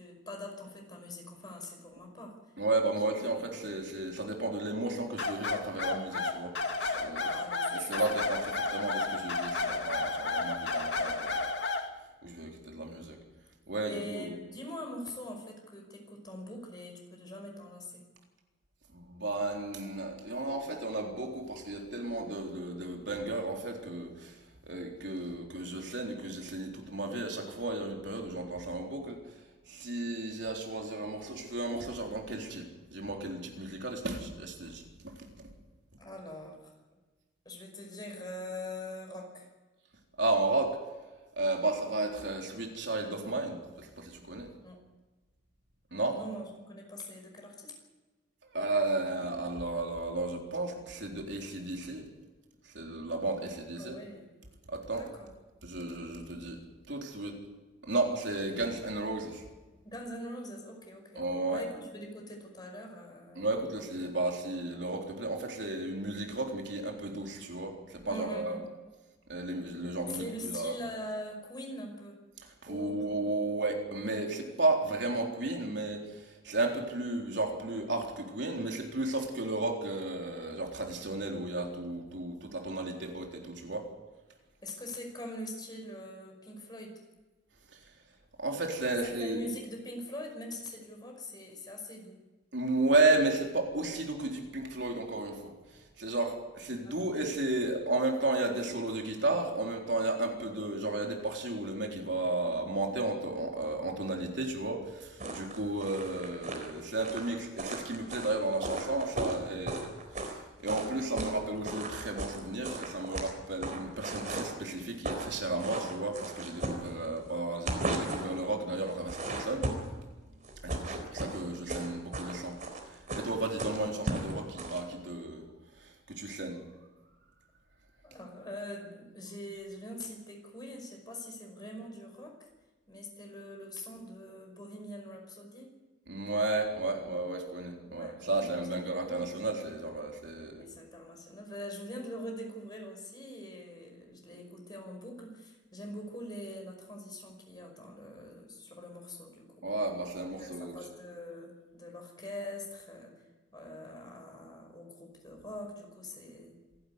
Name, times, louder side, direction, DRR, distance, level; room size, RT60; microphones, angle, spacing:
voice 1, 0.0-2.6 7.1-8.0 12.7-12.8 13.9-18.0 36.0-36.7 37.5-39.5 44.6-44.8 46.1-47.7 53.7-54.3 54.9-55.3 59.8-63.5 68.1-68.6 70.1-72.2 72.7-73.2 74.0-74.5 84.6-86.9 89.0-92.2 96.8-97.0 120.7-121.0 128.0-132.5 132.9-135.7 137.0-137.4 137.8-139.3 140.5-149.5 150.2-153.1 153.5-156.6, left 1 dB, 20° left, 2 dB, 5.6 m, -43 dB
voice 2, 2.6-6.5 6.8-7.3 7.7-11.4 12.2-13.2 13.7-14.4 18.9-29.2 29.7-34.8 35.2-35.5 40.2-40.8 41.4-44.5 45.9-46.2 48.5-52.1 52.7-54.0 54.7-55.0 55.6-56.6 56.9-57.4 57.8-59.4 61.2-61.7 63.4-68.6 69.3-70.8 72.6-83.9 88.4-89.5 92.5-95.6 96.0-119.7 120.6-125.5 125.8-126.6 136.1-140.6 149.6-150.8, right 2 dB, 70° right, 1 dB, 3.9 m, -33 dB
sound 1, 5.2-11.9, left 3 dB, 70° left, 2.3 m, -32 dB
sound 2, 105.2-110.4 110.7-111.4 111.6-114.6 114.9-115.3 115.6-117.2 117.5-118.4 118.8-120.0 120.4-124.8, right 2 dB, 40° right, 4.1 m, -36 dB
26.5 x 12.0 x 9.6 m, 1.2 s
head